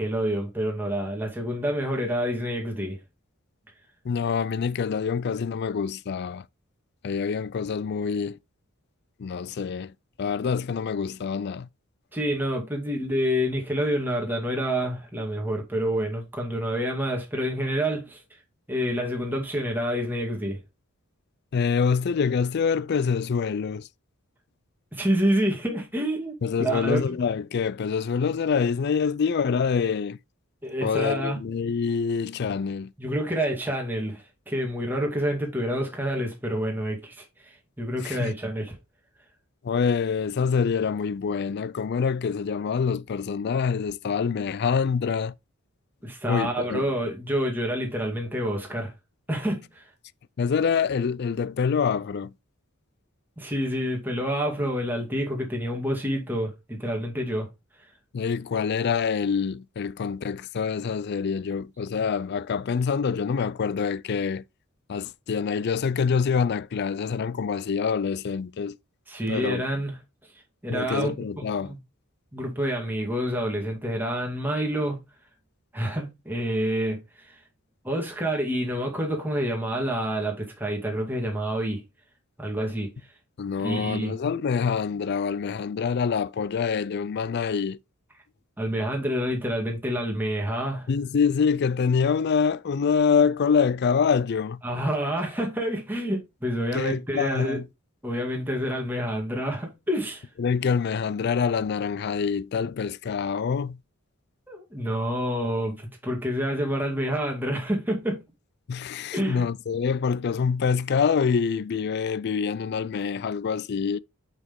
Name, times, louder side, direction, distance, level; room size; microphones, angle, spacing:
voice 1, 0.0-3.0 12.1-18.2 18.7-20.6 24.9-27.1 30.6-31.4 33.0-37.3 37.8-38.7 46.0-48.9 49.3-49.6 53.4-57.5 69.1-69.9 70.6-71.1 71.6-71.8 72.3-75.0 75.7-77.0 77.8-81.8 82.4-82.9 83.6-84.2 88.6-90.9 94.6-97.6 98.0-100.2 104.5-108.2 109.1-109.4, equal, 10° right, 2.3 m, -28 dB
voice 2, 4.0-6.4 7.0-8.4 9.2-9.9 10.2-11.7 21.5-23.9 26.4-30.2 30.8-32.9 38.0-38.3 39.6-45.3 46.3-46.9 50.4-52.3 58.1-64.4 64.9-68.8 69.3-69.6 70.7-71.8 83.4-87.8 90.9-94.6 96.7-97.7 100.4-103.8 108.7-114.0, left 6 dB, 50° left, 0.4 m, -26 dB
5.9 x 5.9 x 3.6 m
head